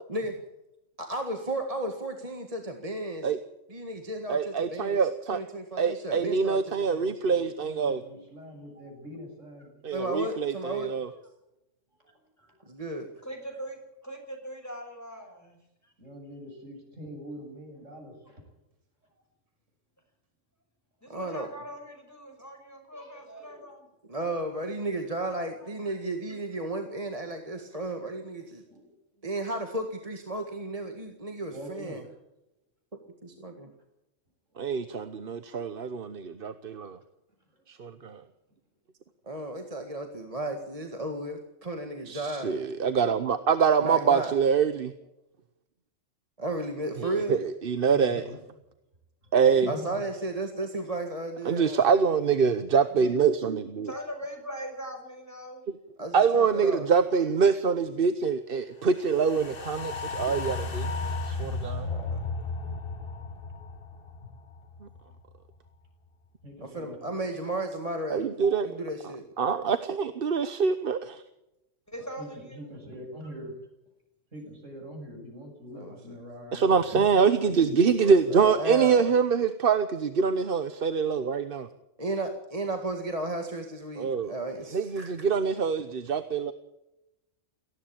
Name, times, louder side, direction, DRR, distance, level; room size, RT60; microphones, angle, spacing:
voice 1, 1.0-3.3 3.7-5.0 5.3-7.1 8.1-8.2 9.9-10.9 12.7-13.1 21.1-21.5 24.1-28.6 29.2-32.0 33.2-33.7 39.3-42.6 43.8-44.3 46.4-47.4 49.7-51.8 56.0-56.9 61.9-62.2 66.6-68.3 68.6-69.2 75.7-76.2 78.0-79.1 82.0-85.1, right 2 dB, 30° right, 4 dB, 2.0 m, -34 dB
voice 2, 4.3-5.4 5.8-8.0 9.8-11.1 34.6-37.0 37.7-38.2 42.1-44.9 47.0-48.2 49.3-49.7 51.4-53.9 55.7-55.8 56.1-60.9 61.2-61.9 62.7-62.8 68.1-68.7 69.4-71.2 76.5-81.7 84.0-84.3 84.7-86.5, right 6 dB, 50° right, 11 dB, 1.1 m, -25 dB
voice 3, 7.2-10.0 12.0-12.5 16.0-18.4 22.9-23.6 28.7-29.4 31.5-32.0 34.8-35.6 47.9-48.4 49.2-49.3 49.6-50.0 64.2-64.3 66.4-67.1 72.2-73.5 74.3-77.1, equal, 80° right, 2 dB, 8.2 m, -44 dB
voice 4, 13.2-15.6 21.0-23.9 25.6-25.7 26.3-26.4 52.9-53.1 53.8-55.6 71.9-72.7, equal, 10° left, 3 dB, 5.6 m, -41 dB
sound 1, 58.9-65.3 65.7-65.8, left 3 dB, 45° left, 1.7 m, -34 dB
18.5 x 16.0 x 8.8 m, 0.91 s
omnidirectional pair, 1.3 m